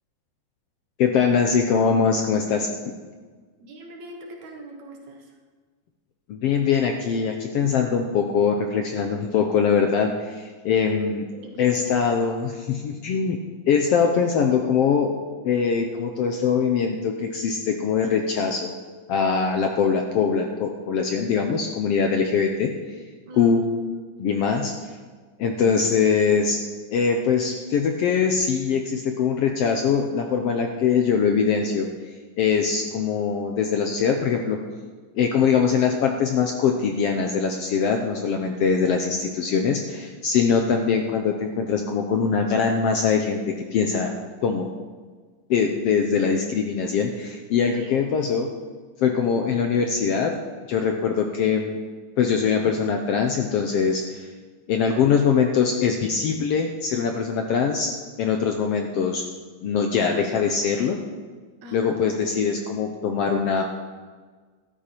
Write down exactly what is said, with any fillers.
¿Qué tal, Nancy? ¿Cómo vamos? ¿Cómo estás? Bien, bien, bien. ¿Tú qué tal, Dani? ¿Cómo estás? Bien, bien, aquí, aquí pensando un poco, reflexionando un poco, la verdad. Eh, Y he cuéntame. estado, he estado pensando cómo, eh, cómo todo este movimiento que existe como de rechazo a la pobla- pobla- po- población, digamos, comunidad L G B T Q Mm, y más. Entonces, eh, pues siento que sí existe como un rechazo. La forma en la que yo lo evidencio es como desde la sociedad, por ejemplo, eh, como digamos en las partes más cotidianas de la sociedad, no solamente desde las instituciones, sino también cuando te encuentras como con una gran masa de gente que piensa como de- desde la discriminación. Y algo que me sí. pasó fue como en la universidad, yo recuerdo que pues yo soy una persona trans, entonces en algunos momentos es visible ser una persona trans, en otros momentos no, ya deja de serlo. Luego Ajá. pues decides cómo tomar una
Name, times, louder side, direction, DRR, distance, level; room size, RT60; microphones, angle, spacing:
voice 1, 1.0-2.7 6.3-11.3 11.6-13.4 13.7-15.1 15.4-18.7 19.1-23.0 23.4-23.6 24.2-24.7 25.4-26.6 26.9-31.9 32.4-34.6 35.2-43.4 43.7-44.1 44.4-44.7 45.5-48.5 49.0-50.3 50.7-51.8 52.2-54.3 54.7-57.9 58.2-59.2 59.6-61.0 61.7-63.6, left 6 dB, 85° left, 4 dB, 1.3 m, -22 dB
voice 2, 3.6-5.4 11.3-11.9 23.2-23.6 23.9-24.1 47.5-48.0 61.6-62.0, equal, 65° right, 1 dB, 2.5 m, -41 dB
13.5 x 12.0 x 4.5 m, 1.5 s
omnidirectional pair, 3.8 m